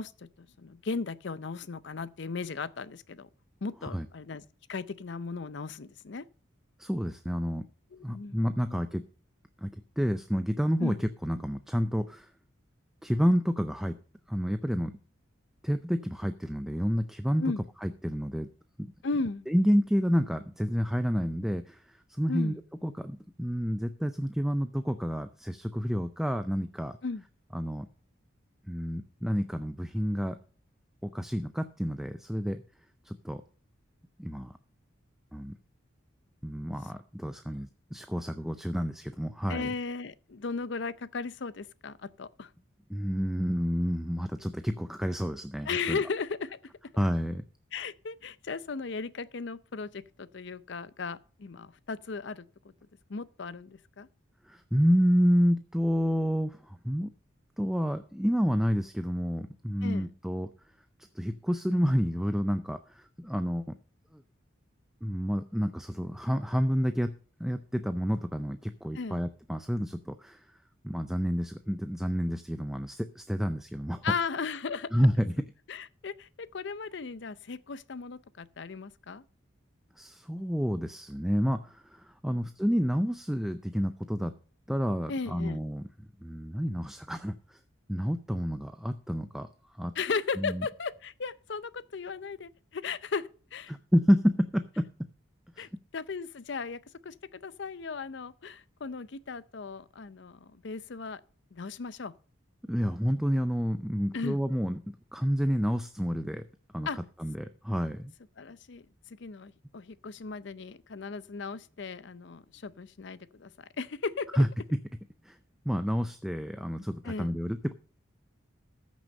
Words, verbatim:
すというと、その弦だけを直すのかなっていうイメージがあったんですけど、もっとはい。あれなんです、機械的なものを直すんですね。そうですね。あの、あ、うん。ま、中開け開けて、そのギターの方はうん。結構なんかもうちゃんと基板とかが入っあのやっぱりあの、テープデッキも入ってるので、いろんな基板とかうん。も入ってるので、ん、うん。電源系がなんか全然入らないんで、その辺がうん。どこか、うん、絶対その基板のどこかが接触不良か、何かうん。あの、うん、何かの部品がおかしいのかっていうので、それでちょっと今、うん、うん、まあ、どうですかね、試行錯誤中なんですけども、はい。ええ、どのぐらいかかりそうですか？あと。うーん、まだちょっと結構かかりそうですね、それは。はい。じゃあ、そのやりかけのプロジェクトというか、が、今ふたつあるってことですか？もっとあるんですか？うーんと、もっとは、今はないですけども、うーええ。んと、ちょっと引っ越しする前に色々なんか、あの、うん、ま、なんかその、は半分だけややってたものとかの結構いっええ。ぱいあって、ま、そういうのちょっと、ま、残念ですがん、で、残念でしたけども、あの、捨て捨てたんですけども。ああ。はい。え、え、これまでにじゃあ成功したものとかってありますか？そうですね。ま、あの、普通に直す的なことだったら、ええええ。あの、うん、何直したかな。直ったものがあったのか、あうん。いや、そんなこと言わないで。ダメです。じゃあ約束してくださいよ。あの、このギターと、あの、ベースは直しましょう。いや、ほんとにあの、うん、これはもう完全に直すつもりで、あの、買あ、すったんで、はい。素晴らしい。次のお引っ越しまでに必ず直して、あの、処分しないでください。はい。まあ、直して、あの、ちょっとええ。高めで売るって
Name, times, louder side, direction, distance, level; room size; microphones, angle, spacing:
voice 1, 0.0-3.3 3.6-4.4 4.7-6.2 7.9-8.8 10.8-11.0 17.4-17.6 19.0-19.5 22.3-22.6 27.0-27.2 37.5-37.6 39.5-42.5 45.7-46.6 47.7-52.7 53.1-54.1 59.8-60.1 68.9-69.2 74.0-74.9 75.7-79.2 82.3-82.4 85.1-85.6 89.9-93.7 95.6-101.2 101.5-102.1 104.1-104.4 106.9-107.0 108.4-108.9 109.2-114.3 117.0-117.3, left 4 dB, 60° left, 0.5 m, -36 dB
voice 2, 6.8-7.7 8.0-9.0 9.6-12.3 13.0-14.0 14.3-15.0 15.6-17.4 17.8-18.5 18.8-18.9 19.5-22.5 22.8-27.0 27.5-27.9 28.7-30.4 31.0-32.6 33.0-33.4 34.2-34.6 35.3-35.6 36.4-39.7 42.9-46.0 47.0-47.4 54.4-57.1 57.6-60.5 61.1-63.8 64.1-64.2 65.0-67.1 67.4-70.5 70.8-74.0 74.9-75.3 80.0-84.3 84.7-85.9 86.2-87.6 87.9-89.5 89.8-89.9 90.4-90.7 93.7-94.8 95.6-95.7 102.7-106.4 106.7-108.1 114.3-114.5 115.2-115.4 115.7-117.7, equal, ahead, 0.4 m, -29 dB
14.0 x 6.2 x 5.3 m
head